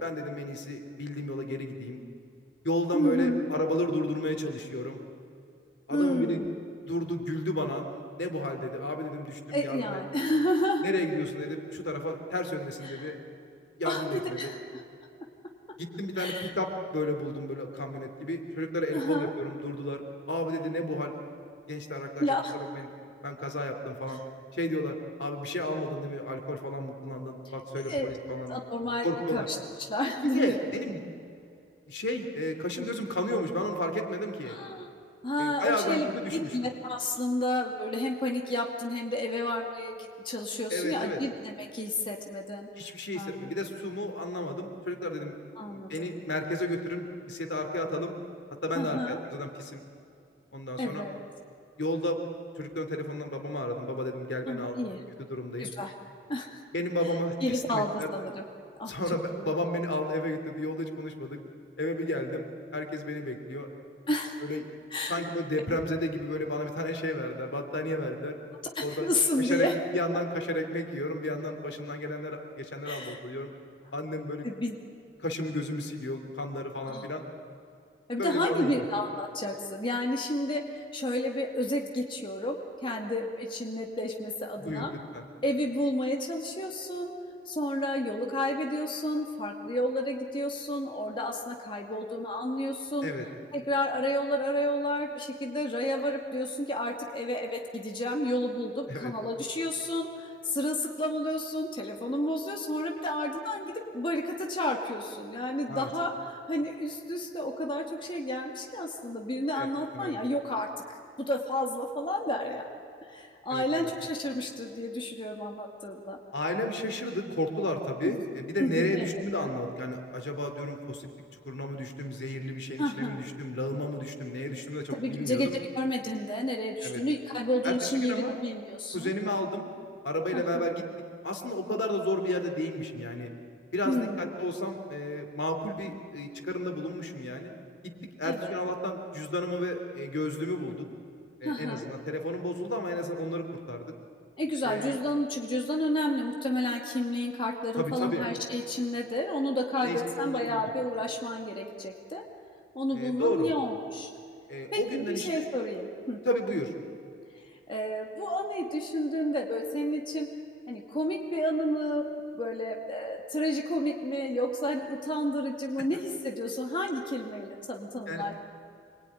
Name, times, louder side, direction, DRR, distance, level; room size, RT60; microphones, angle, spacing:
voice 1, 0.0-2.0 2.6-5.0 5.9-6.4 6.9-10.0 10.8-13.2 13.8-14.5 15.8-21.2 21.7-22.3 22.5-22.9 23.2-24.2 24.5-24.9 25.2-28.6 29.0-29.5 30.2-31.0 31.9-34.6 35.4-36.7 40.7-41.2 42.8-45.3 45.7-48.2 48.6-49.8 50.5-51.0 51.8-52.2 52.6-54.8 55.3-55.7 56.7-58.1 58.9-61.4 61.8-62.5 62.7-63.7 64.4-64.6 65.1-68.3 68.8-69.1 69.4-69.7 69.9-73.5 73.9-74.5 75.2-77.2 78.2-78.7 84.6-85.3 93.0-93.3 98.9-99.1 105.7-105.9 109.6-109.7 109.9-110.2 113.5-113.9 116.3-121.1 121.4-125.6 126.8-127.0 127.6-128.4 128.9-129.7 130.0-130.8 131.2-133.3 133.7-137.5 138.2-140.9 141.4-143.9 144.6-144.9 147.8-148.3 149.8-150.6 152.9-153.5 154.5-155.5 156.2-156.7 168.1-168.3, left 1 dB, 80° left, 5 dB, 3.0 m, -32 dB
voice 2, 2.9-3.5 5.9-6.5 9.5-10.8 12.8-13.1 13.8-14.8 16.1-16.5 18.9-19.3 22.2-22.6 27.9-28.1 28.5-29.6 29.9-30.5 34.5-34.9 35.2-39.9 40.2-42.7 43.1-43.5 45.6-46.2 48.7-49.2 50.8-51.1 54.5-55.0 55.6-55.9 56.3-56.6 57.4-58.4 58.8-58.9 59.4-59.5 64.1-64.4 64.9-65.2 68.8-69.8 72.8-73.2 74.4-74.8 76.8-77.1 78.1-84.9 85.4-87.1 87.5-110.7 111.2-112.7 113.1-116.2 118.0-118.2 118.6-119.1 119.4-119.5 122.8-123.3 124.9-129.1 130.3-130.7 133.9-134.3 138.2-138.5 141.4-141.9 144.4-152.2 152.7-154.1 154.7-156.2 157.7-160.3 160.7-162.0 162.3-168.3, left 1 dB, 30° left, 2 dB, 2.3 m, -31 dB
26.5 x 22.5 x 10.0 m, 2.4 s
head